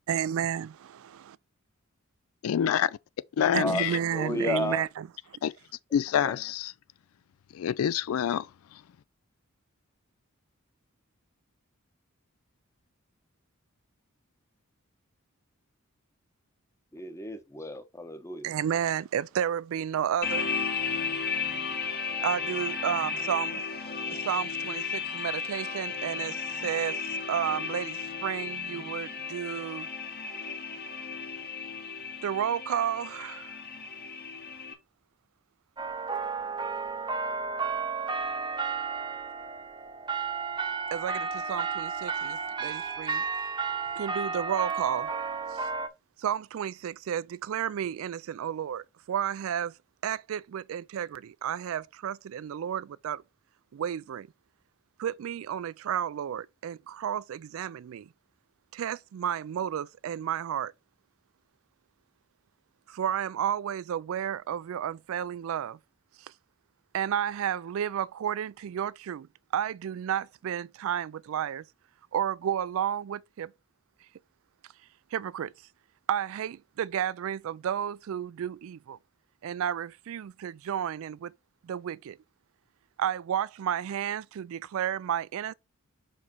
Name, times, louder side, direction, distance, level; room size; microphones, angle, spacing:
voice 1, 0.1-0.8 3.5-5.4 18.4-20.5 22.2-23.6 24.1-29.9 32.2-33.5 40.9-43.2 44.0-45.1 45.5-45.6 46.2-49.7 50.0-53.2 53.7-54.3 55.0-58.1 58.7-60.7 62.9-65.8 66.2-66.3 66.9-69.3 69.5-71.6 72.1-73.5 75.1-75.5 76.1-79.0 79.4-81.3 81.6-82.2 83.0-85.5, right 9 dB, 65° right, 0.3 m, -32 dB
voice 2, 2.4-2.9 3.4-4.0 5.4-5.5 5.9-6.7 7.5-8.8, left 9 dB, 75° left, 0.3 m, -27 dB
voice 3, 3.5-4.9 6.2-6.4 16.9-18.5, left 1 dB, 15° left, 0.9 m, -33 dB
sound 1, 20.2-34.7, left 5 dB, 50° left, 1.3 m, -34 dB
sound 2, 35.8-45.9, right 5 dB, 20° right, 0.8 m, -32 dB
5.6 x 4.8 x 4.0 m
head